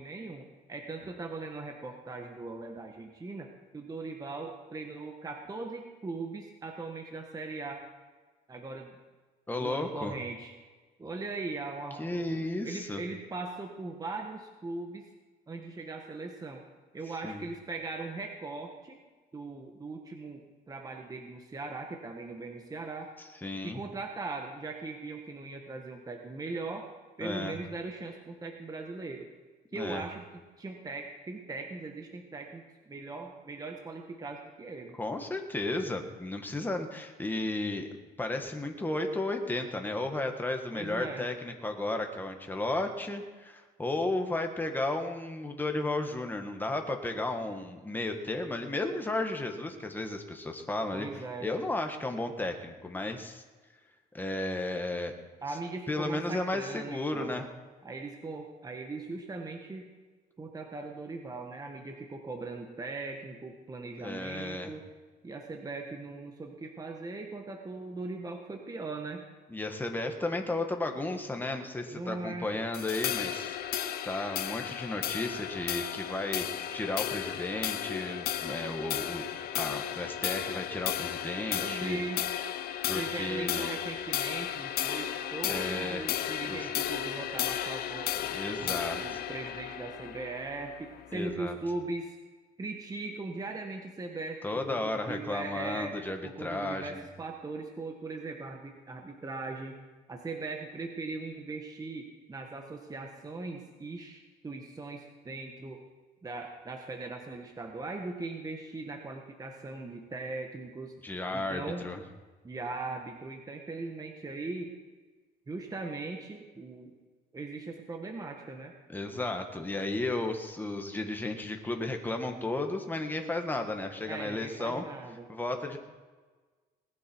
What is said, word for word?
nenhum. É tanto que eu estava lendo uma reportagem do Olé da Argentina, que o Dorival treinou quatorze clubes atualmente da Série A, agora Ô, do ano louco. corrente. Olha aí, há Que uma- ele, isso? ele passou por vários clubes antes de chegar à seleção. Eu acho que eles Sim. pegaram um recorte do, do último trabalho dele no Ceará, que estava indo bem no Ceará, e Sim. contrataram, já que viam que não ia trazer um técnico melhor, pelo menos É. deram chance para um técnico brasileiro. Que eu É. acho que tinham tec, tem técnicos, existem técnicos melhor, melhores qualificados do que ele. Com certeza. Não precisa. E parece muito oito ou oitenta, né? Ou vai atrás do Pois melhor é. técnico agora, que é o Ancelotti, ou vai pegar um Dorival Júnior. Não dava para pegar um meio termo ali, mesmo o Jorge Jesus, que às vezes as pessoas falam ali. Pois Eu não é. acho que é um bom técnico, mas é, A mídia ficou pelo menos é mais massacrando e seguro, né? tudo. Aí eles, co- aí eles justamente contrataram o Dorival, né? A mídia ficou cobrando técnico, É, planejamento, e a C B F não, não soube o que fazer e contratou o Dorival, que foi pior, né? e a C B F também tá outra bagunça, né? Não sei se você tá Não é. acompanhando aí, mas tá um monte de notícia de que vai tirar o presidente, né? O, o, a, o S T F vai tirar o Eu presidente, vi. Teve a eleição porque recentemente, não foi? é, Todos queriam os- clubes votar a favor exato, do presidente da C B F, sendo que os exato. clubes criticam diariamente a C B F por Toda conta de hora reclamando de diversos, por conta de diversos arbitragem. fatores, como, por exemplo, a arbi- a arbitragem. A C B F preferiu investir nas associações e instituições dentro da- das federações estaduais do que investir na qualificação de técnicos. De árbitro. Então, de árbitro. Então, infelizmente, aí, justamente, o- existe essa problemática, né? Exato. E aí os, os dirigentes de clube reclamam todos, mas ninguém faz nada, né? Chega na É, ninguém faz eleição, nada. vota de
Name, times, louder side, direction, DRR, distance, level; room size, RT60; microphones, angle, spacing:
voice 1, 0.0-7.9 8.5-9.0 9.6-10.5 11.0-15.1 15.5-16.6 16.9-19.0 19.3-23.1 23.6-26.9 27.2-29.3 29.7-35.0 40.7-41.3 50.9-51.5 55.4-57.5 57.8-59.9 60.4-64.9 65.2-69.3 71.9-72.5 81.5-82.3 82.9-88.1 88.6-92.2 92.6-96.0 96.2-99.8 100.1-105.8 106.2-110.9 111.3-111.9 112.4-114.7 115.5-116.9 117.3-118.7 124.1-125.3, right 3 dB, 20° right, 2 dB, 1.5 m, -39 dB
voice 2, 9.5-10.1 12.0-13.0 17.2-17.4 23.4-23.8 27.2-27.6 29.7-30.0 35.0-37.9 38.2-53.4 54.1-55.1 55.9-57.5 64.0-64.7 69.5-73.5 74.0-76.5 76.7-79.2 79.5-82.0 82.9-83.8 85.5-86.1 86.5-86.6 88.3-89.2 91.1-91.6 94.4-97.0 111.0-112.0 118.9-124.8 125.3-125.8, left 2 dB, 10° left, 4 dB, 1.7 m, -34 dB
sound 1, 72.7-91.3, left 11 dB, 65° left, 0.8 m, -34 dB
19.5 x 11.5 x 4.6 m, 1.3 s
cardioid pair, 110°, 17 cm